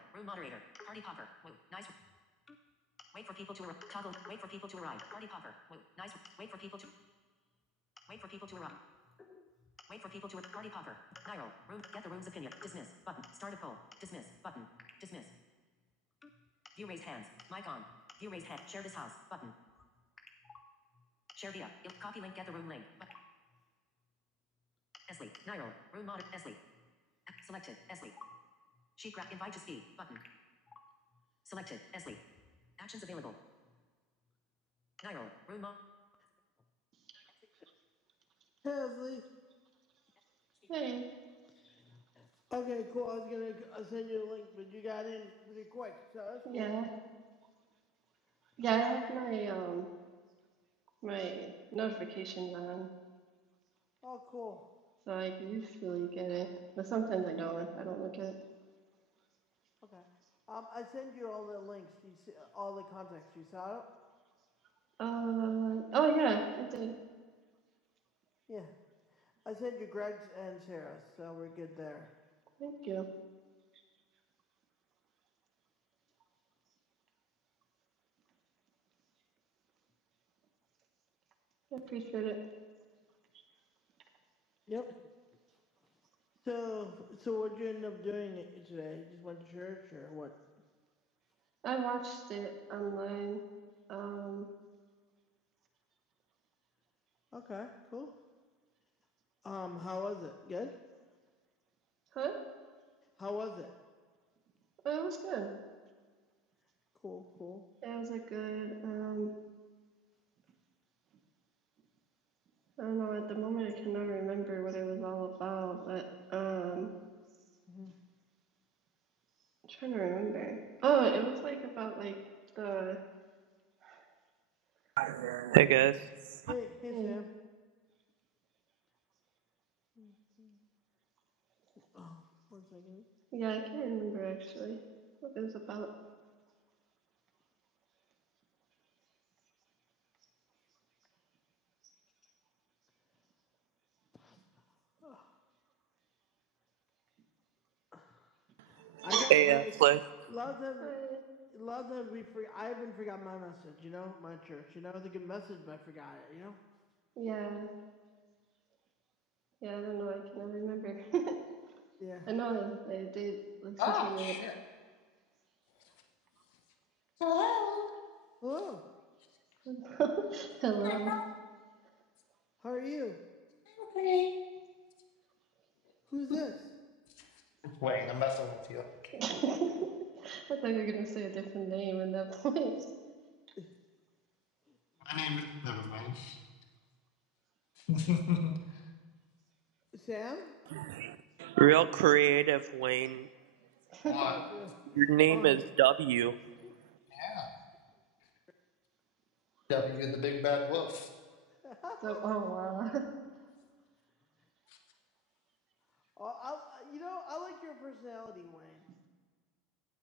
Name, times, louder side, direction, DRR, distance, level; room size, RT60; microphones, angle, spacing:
voice 1, 0.0-1.9 2.5-2.6 3.1-6.9 8.1-8.8 9.2-9.4 9.9-14.7 15.0-15.3 16.2-16.3 16.8-17.8 18.2-19.8 20.4-20.6 21.4-23.2 25.1-26.6 27.4-28.3 29.0-30.2 30.7-30.8 31.4-32.2 32.8-33.3 35.0-35.8 38.6-39.2 41.6-46.9 49.0-49.2 54.0-54.6 59.9-60.1 60.5-63.8 68.5-68.7 69.5-72.1 84.7-84.9 86.4-90.3 97.3-98.2 99.4-100.8 103.2-103.7 107.0-107.6 117.7-118.0 126.5-127.3 130.0-130.6 131.9-132.2 132.5-133.0 144.1-144.4 145.0-145.3 147.9-148.3 148.6-149.7 150.3-150.9 151.5-156.6 157.5-157.6 162.0-162.3 168.4-168.8 172.6-173.2 176.1-176.7 183.6-183.7 184.7-184.8 189.9-190.5 194.2-195.6 196.6-196.7 201.6-202.2 206.2-208.8, left 4 dB, 15° left, 6 dB, 0.5 m, -44 dB
voice 2, 40.7-41.0 46.4-46.9 48.6-49.9 51.0-52.9 55.1-56.5 56.8-58.3 65.0-66.9 72.6-73.1 81.7-82.4 91.6-93.4 93.9-94.5 102.1-102.3 104.8-105.5 107.8-109.3 112.8-116.0 116.3-116.9 119.7-122.2 122.6-123.0 123.8-124.0 126.9-127.2 133.3-134.8 135.2-135.9 149.1-149.3 150.8-151.2 157.2-157.7 159.6-161.4 162.3-163.8 164.0-164.4 169.7-171.1 179.1-182.9 193.9-194.2 202.0-203.1, right 6 dB, 35° right, 5 dB, 1.0 m, -35 dB
voice 3, 125.0-126.0 149.0-150.0 190.7-193.3 195.0-196.3, right 15 dB, 90° right, 18 dB, 0.3 m, -26 dB
voice 4, 163.8-164.5 167.2-168.0 170.8-171.2 173.7-174.3 176.3-176.4 177.2-177.3 177.8-178.9 185.0-186.4 187.8-188.8 194.1-194.3 197.1-197.5 199.7-201.1, left 7 dB, 70° left, 6 dB, 1.0 m, -33 dB
15.5 x 8.6 x 3.3 m, 1.5 s
supercardioid pair, 155°, 0 cm